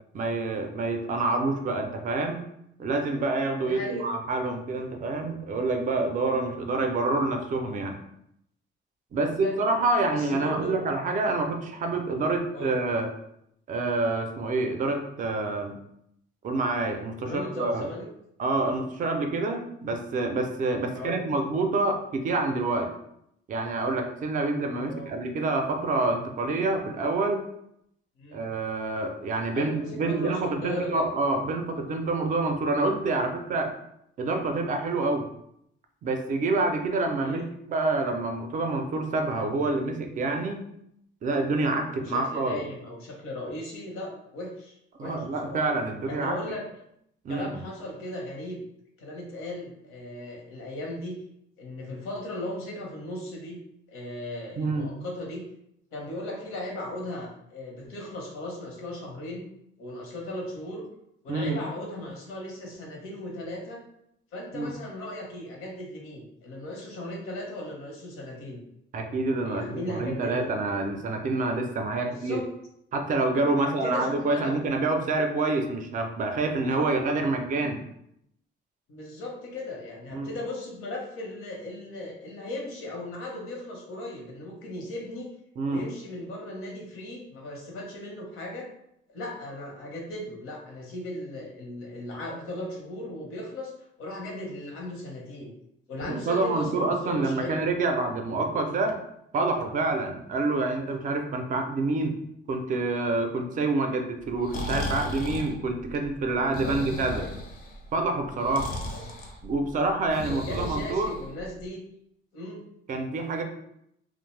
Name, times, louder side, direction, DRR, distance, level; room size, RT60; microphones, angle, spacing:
voice 1, 0.1-2.5 2.8-8.0 9.1-13.1 13.7-15.8 16.4-17.9 18.4-22.9 23.5-27.4 28.3-33.7 34.2-35.3 36.0-37.4 37.7-40.6 41.2-42.6 45.0-46.4 47.2-47.5 54.6-54.9 61.3-61.6 64.5-64.7 68.9-72.4 72.9-77.8 80.1-80.3 85.6-85.8 96.1-99.0 99.3-102.2 102.5-107.2 107.9-108.7 109.4-111.1 112.9-113.4, right 3 dB, 40° right, 5 dB, 0.4 m, -27 dB
voice 2, 3.6-4.0 9.2-9.6 10.1-10.8 12.5-12.7 17.2-18.1 20.9-21.2 24.9-25.1 28.2-28.4 29.5-31.1 37.2-37.5 42.0-45.6 46.1-46.6 47.3-48.6 49.0-51.2 51.6-53.6 53.9-55.4 55.9-59.5 59.8-60.9 61.2-63.8 64.3-68.6 69.4-70.5 72.0-72.4 73.6-74.8 78.9-85.3 85.6-88.7 89.1-93.7 94.0-95.5 95.9-97.6 106.6-107.4 108.9-109.1 110.3-111.8 112.3-112.6, left 1 dB, 80° left, 0 dB, 0.8 m, -37 dB
Breathing, 104.2-111.6, left 1 dB, 45° left, 0.5 m, -36 dB
2.5 x 2.0 x 3.1 m, 0.76 s
cardioid pair, 150°, 21 cm